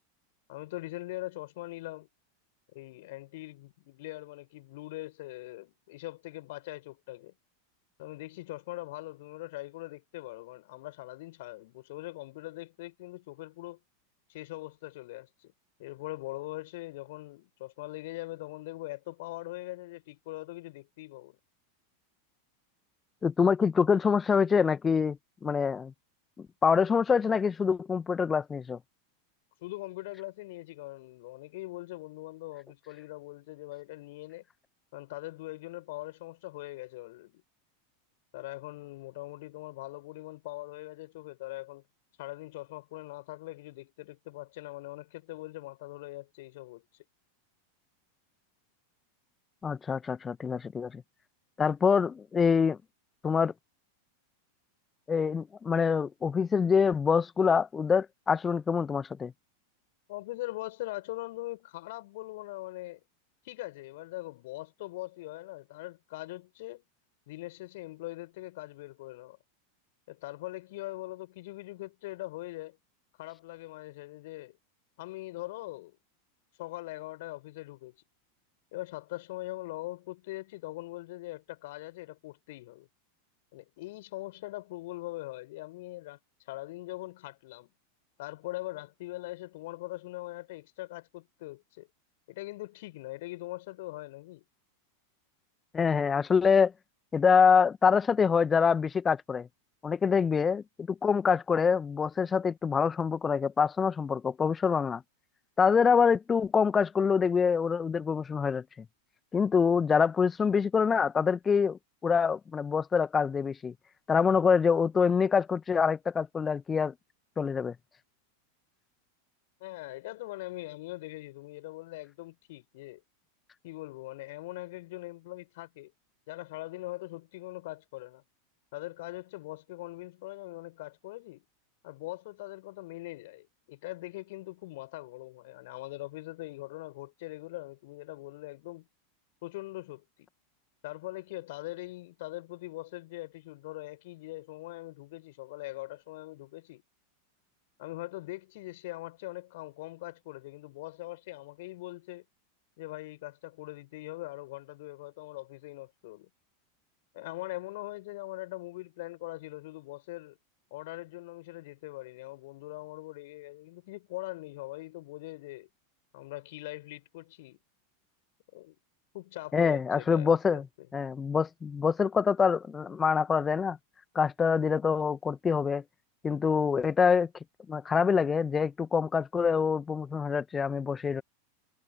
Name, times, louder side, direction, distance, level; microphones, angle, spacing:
voice 1, 0.5-2.1 2.7-7.3 8.0-13.8 14.3-15.5 15.8-21.4 29.6-34.4 34.9-37.4 38.3-41.8 42.2-47.0 60.1-63.0 63.4-66.8 67.3-69.4 70.1-72.8 73.1-74.6 75.0-76.0 76.6-78.0 78.7-82.9 83.5-86.2 86.4-87.7 88.2-91.9 92.3-94.4 119.6-123.0 123.6-125.9 126.3-128.2 128.7-131.5 131.8-138.9 139.4-140.3 140.8-146.8 147.8-152.2 152.8-156.3 157.1-160.4 160.7-165.7 166.1-167.6 168.5-168.8 169.1-170.9, left 18 dB, 50° left, 7.3 m, -41 dB
voice 2, 23.2-25.2 25.4-25.9 26.4-28.8 49.6-51.0 51.6-52.8 53.2-53.5 55.1-59.3 95.7-96.7 97.1-99.5 99.8-105.0 105.6-108.8 109.3-113.7 114.1-116.9 117.4-117.7 169.5-170.7 170.9-173.8 174.1-175.8 176.2-177.3 177.7-181.2, left 6 dB, 20° left, 1.4 m, -25 dB
figure-of-eight pair, 90°, 0 cm